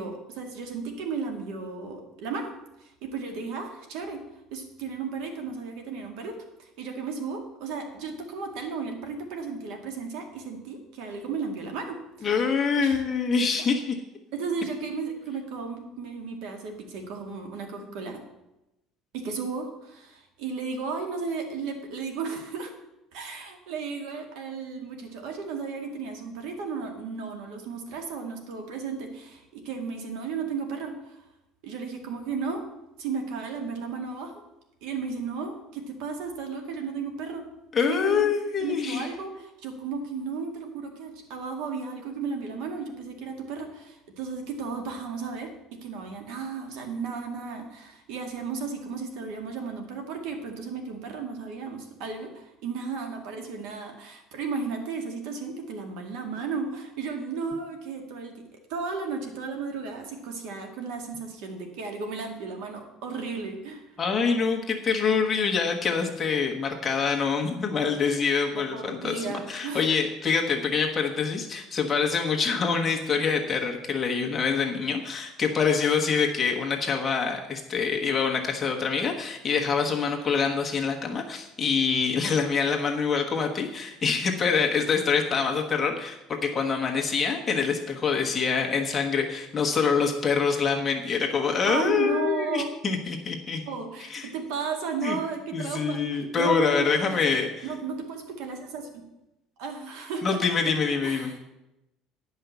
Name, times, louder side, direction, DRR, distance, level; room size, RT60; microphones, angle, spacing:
voice 1, 0.0-2.5 2.8-4.2 4.5-12.4 12.8-13.0 14.3-18.2 19.1-22.7 23.1-31.2 31.6-32.6 33.0-34.4 34.8-37.5 37.9-38.2 38.6-63.9 68.5-69.8 91.7-92.7 93.7-98.9 99.6-100.4 100.6-100.7 101.0-101.4, right 5 dB, 70° right, 5 dB, 2.0 m, -34 dB
voice 2, 12.2-14.0 37.7-39.1 64.0-93.6 94.1-94.3 95.0-95.2 95.5-97.7 100.2-101.3, left 5 dB, 20° left, 1 dB, 1.3 m, -25 dB
10.0 x 5.6 x 8.1 m, 0.92 s
cardioid pair, 155°, 0 cm